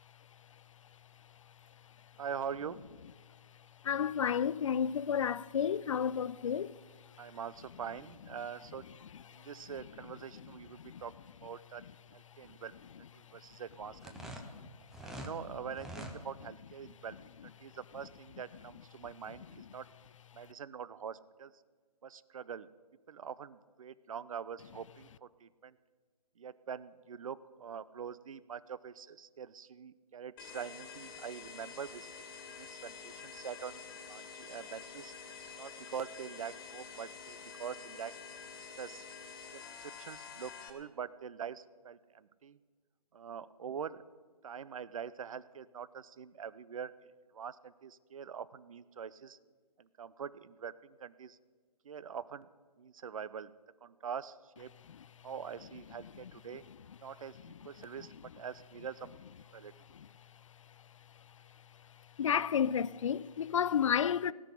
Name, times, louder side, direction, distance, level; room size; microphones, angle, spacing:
voice 1, 2.2-2.9 7.2-8.9 9.3-11.1 11.4-11.8 12.1-14.4 15.0-19.9 20.3-21.6 22.0-22.7 23.1-25.8 26.4-33.8 34.1-35.1 35.6-38.1 38.6-39.1 39.5-42.6 43.1-44.0 44.4-49.4 49.8-51.4 51.8-52.5 52.8-53.5 53.8-54.7 55.2-56.6 57.0-59.1 59.5-59.7, right 7 dB, 55° right, 0.6 m, -44 dB
voice 2, 3.8-6.8 9.3-9.5 10.8-11.0 14.4-14.7 62.2-64.3, left 8 dB, 50° left, 0.4 m, -31 dB
sound 1, 13.9-15.3 15.7-16.2, right 1 dB, ahead, 0.5 m, -44 dB
sound 2, 30.4-40.7, left 6 dB, 30° left, 1.8 m, -48 dB
17.5 x 6.2 x 9.8 m
figure-of-eight pair, 145°, 21 cm